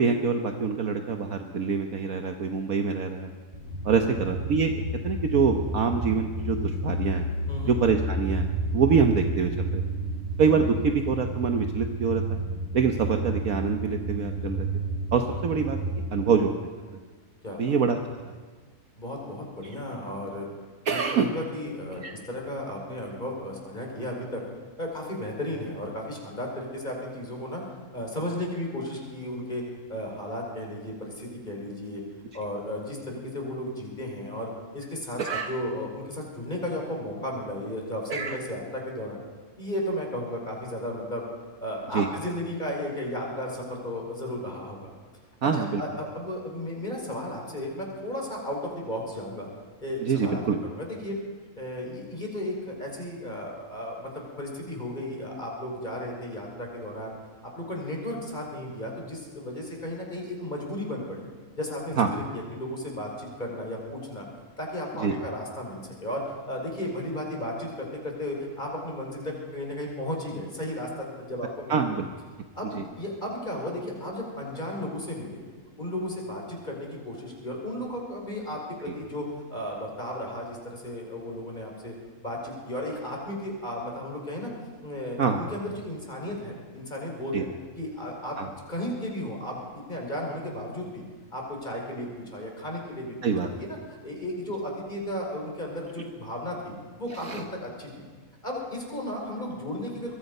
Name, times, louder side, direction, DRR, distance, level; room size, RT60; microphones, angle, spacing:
voice 1, 0.0-3.3 3.8-7.3 7.7-9.8 10.4-12.4 12.7-14.7 15.1-15.8 16.1-16.6 17.6-18.0 20.8-21.3 22.0-22.1 35.2-35.5 38.1-38.4 41.9-42.1 45.4-45.8 50.0-50.6 62.0-62.1 65.0-65.1 71.7-72.1 72.7-72.8 78.9-79.0 85.2-85.4 87.3-87.4 88.4-88.5 93.2-93.5 97.2-97.4, right 5 dB, 65° right, 5 dB, 1.5 m, -25 dB
sound 1, 3.5-16.2, right 1 dB, 35° right, 5.8 m, -31 dB
voice 2, 3.9-4.3 7.5-7.8 15.1-15.4 17.4-17.8 19.0-20.5 20.9-24.4 24.8-27.6 27.9-29.6 29.9-32.0 32.3-39.2 39.6-41.3 41.6-44.8 45.6-49.5 49.8-51.2 51.6-57.1 57.4-61.3 61.6-64.3 64.6-71.8 72.5-75.4 75.8-81.9 82.2-84.5 84.8-87.5 87.8-91.0 91.3-93.2 93.4-93.8 94.0-98.0 98.4-100.1, left 1 dB, 30° left, -1 dB, 5.3 m, -34 dB
24.5 x 22.5 x 5.5 m, 1.4 s
omnidirectional pair, 1.6 m